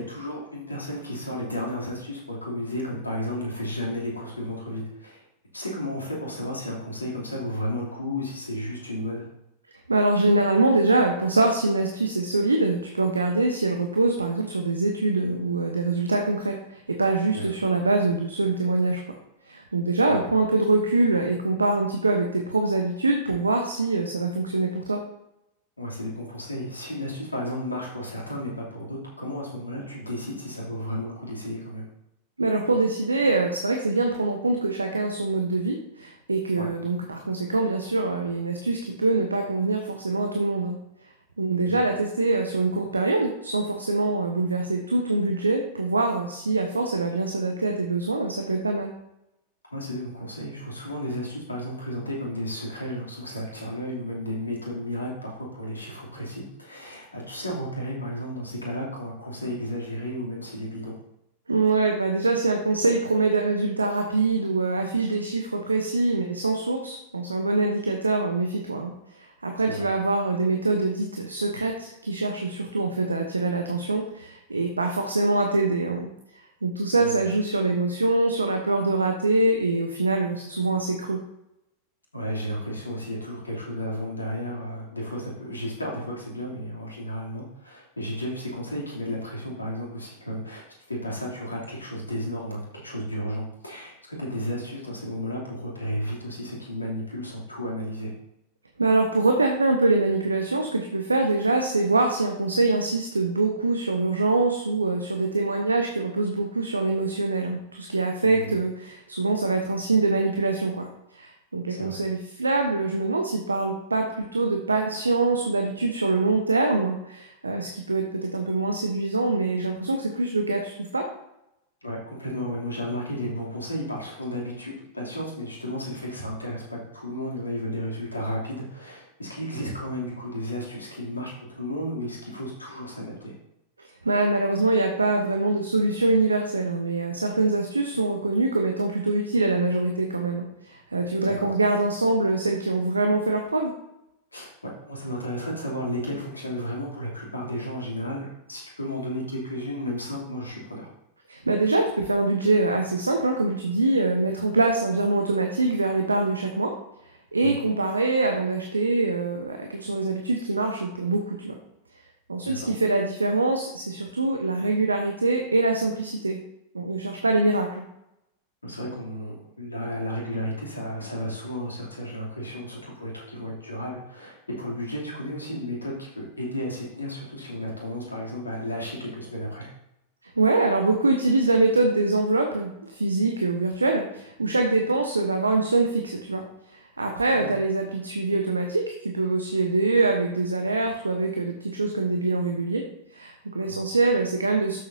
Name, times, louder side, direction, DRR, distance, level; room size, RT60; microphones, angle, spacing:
voice 1, 0.0-5.2 5.5-9.3 17.3-17.5 20.1-20.2 25.8-31.9 36.6-36.7 41.6-41.8 49.7-61.0 69.7-69.9 76.9-77.3 82.1-98.1 108.2-108.5 111.7-112.0 121.8-133.3 141.2-141.5 144.3-144.5 144.9-150.9 157.4-157.5 162.4-162.7 168.6-179.7 187.4-187.5 193.6-193.8, equal, 80° left, -3 dB, 2.8 m, -33 dB
voice 2, 9.9-19.0 19.5-25.0 32.4-40.8 41.4-48.9 61.5-76.1 76.6-81.2 98.8-110.9 111.1-121.0 134.0-143.7 151.3-156.7 157.3-161.5 162.3-166.4 166.7-167.8 180.4-186.4 186.7-192.8 193.1-194.8, right 3 dB, 80° right, 3 dB, 0.9 m, -24 dB
12.5 x 7.0 x 2.7 m, 0.84 s
figure-of-eight pair, 90°, 0 cm